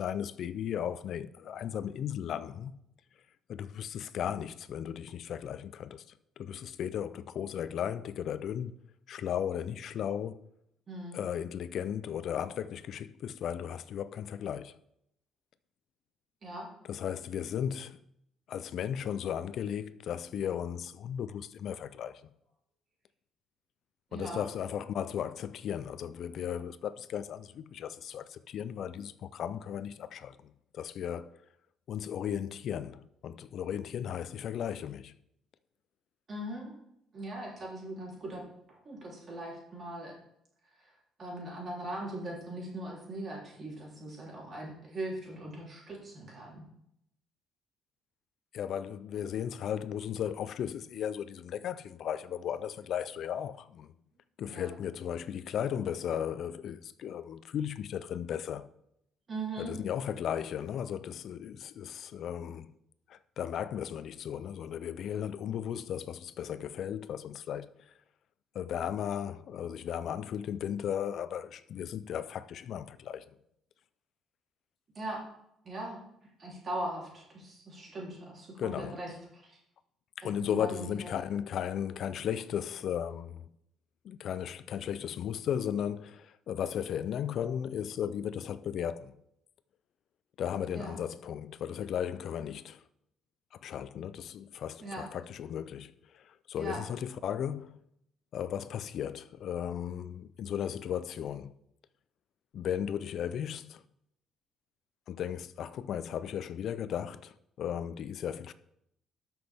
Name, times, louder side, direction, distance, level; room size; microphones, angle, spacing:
voice 1, 0.0-2.7 3.5-6.0 6.4-8.7 9.1-10.4 11.1-14.8 16.9-18.0 18.5-22.3 24.1-31.4 31.9-35.1 48.5-53.9 54.4-58.7 59.6-62.7 63.1-67.9 68.5-73.3 78.6-79.0 80.2-83.5 84.0-89.2 90.4-92.8 93.5-97.8 98.3-101.5 102.5-103.8 105.1-108.5, left 9 dB, 55° left, 0.4 m, -36 dB
voice 2, 10.9-11.2 16.4-16.7 24.1-24.4 36.3-36.8 37.1-38.4 38.7-40.1 41.2-46.6 54.5-54.7 59.3-59.8 75.0-75.2 75.7-76.0 76.4-79.6 80.2-81.1 90.7-90.9 94.8-95.0 96.6-96.8, right 1 dB, 35° right, 3.3 m, -40 dB
13.0 x 6.1 x 3.5 m
cardioid pair, 130°, 0 cm